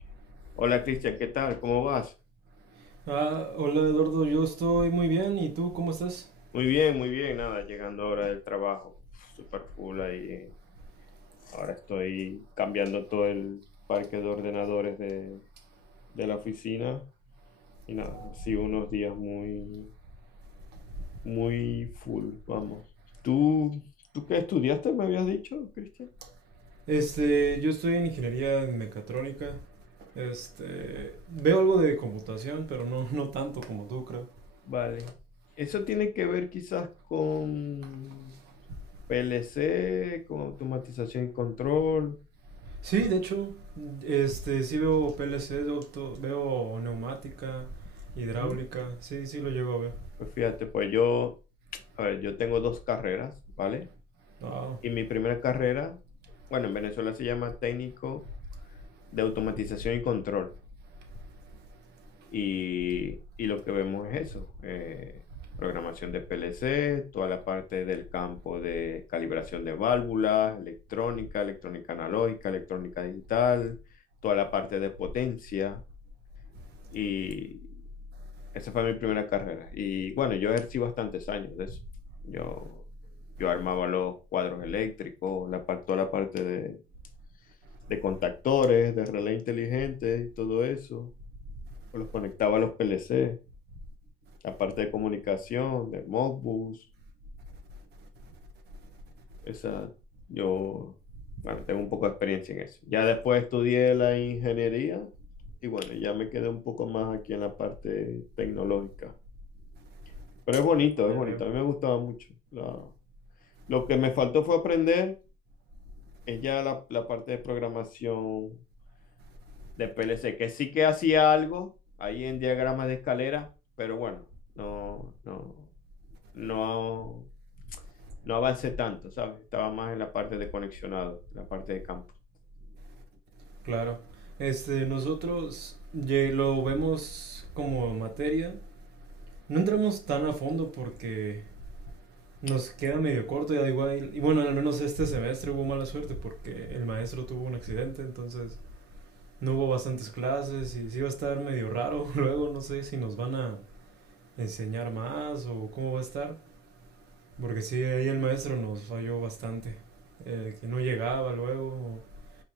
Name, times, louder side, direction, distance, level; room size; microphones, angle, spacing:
voice 1, 0.6-2.1 6.5-8.9 9.2-10.5 11.5-13.6 13.9-15.4 16.1-17.0 17.9-19.9 21.2-22.8 23.2-23.8 24.1-26.1 34.7-35.1 35.6-38.3 39.1-42.2 48.4-48.6 50.2-51.3 52.0-53.3 53.6-53.9 54.8-56.0 56.5-58.2 59.1-60.5 62.3-65.2 65.6-73.8 74.2-75.8 76.9-77.6 78.5-81.7 82.2-82.8 83.4-86.8 87.9-91.1 91.9-93.4 94.4-96.8 99.4-99.9 100.3-100.9 101.4-105.1 105.6-109.1 110.5-112.2 112.5-112.9 113.7-115.1 116.3-118.5 119.8-121.7 122.0-123.5 123.8-124.2 124.6-125.7 126.3-127.2 128.2-132.0, left 7 dB, 55° left, 0.8 m, -29 dB
voice 2, 3.1-6.2 18.1-18.5 26.9-29.6 30.0-34.3 42.8-47.7 48.1-50.0 54.4-54.8 111.1-111.4 133.6-134.0 134.4-138.6 139.5-141.4 142.4-148.5 149.4-153.6 154.4-156.3 157.4-159.8 160.2-162.0, right 4 dB, 75° right, 1.2 m, -29 dB
4.9 x 3.2 x 2.9 m
cardioid pair, 115°, 17 cm